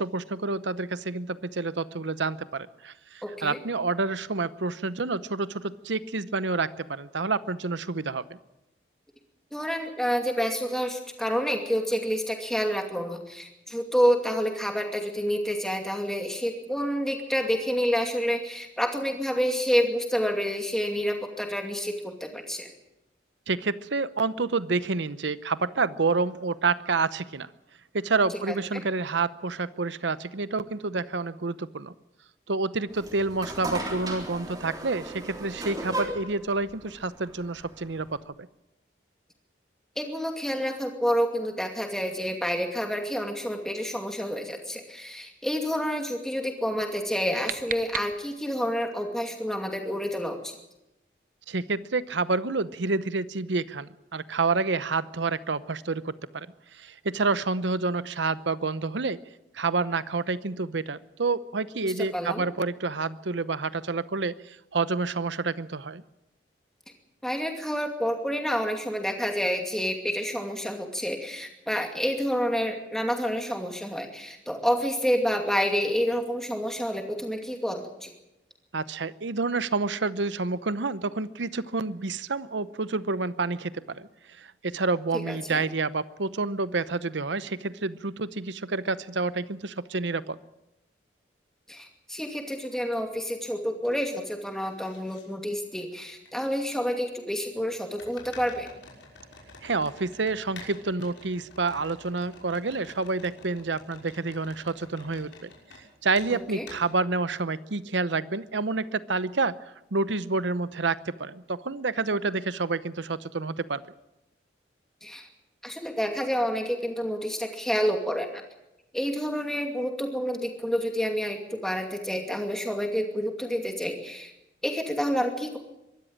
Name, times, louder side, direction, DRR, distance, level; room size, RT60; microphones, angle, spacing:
voice 1, 0.0-8.2 23.5-27.5 27.9-31.9 32.5-38.3 51.5-56.5 56.7-59.2 59.5-66.0 78.7-84.1 84.4-90.4 99.6-105.5 106.0-109.5 109.9-113.8, right 3 dB, 80° right, 15 dB, 0.8 m, -28 dB
voice 2, 3.2-3.6 9.5-22.7 40.0-50.5 61.8-62.4 67.2-78.1 85.3-85.6 91.7-98.7 106.3-106.7 115.0-115.3 115.6-118.4 118.9-124.3 124.6-125.6, equal, 5° left, 3 dB, 2.5 m, -28 dB
sound 1, 32.9-38.2, right 1 dB, 20° right, 3.6 m, -36 dB
sound 2, 47.0-48.6, right 9 dB, 45° right, 0.7 m, -37 dB
sound 3, 92.5-92.6 93.1-94.0 94.2-95.2 96.2-96.3 98.0-105.8 106.1-106.3 106.7-106.8, left 3 dB, 85° left, 6.0 m, -49 dB
23.5 x 13.5 x 8.8 m, 0.91 s
head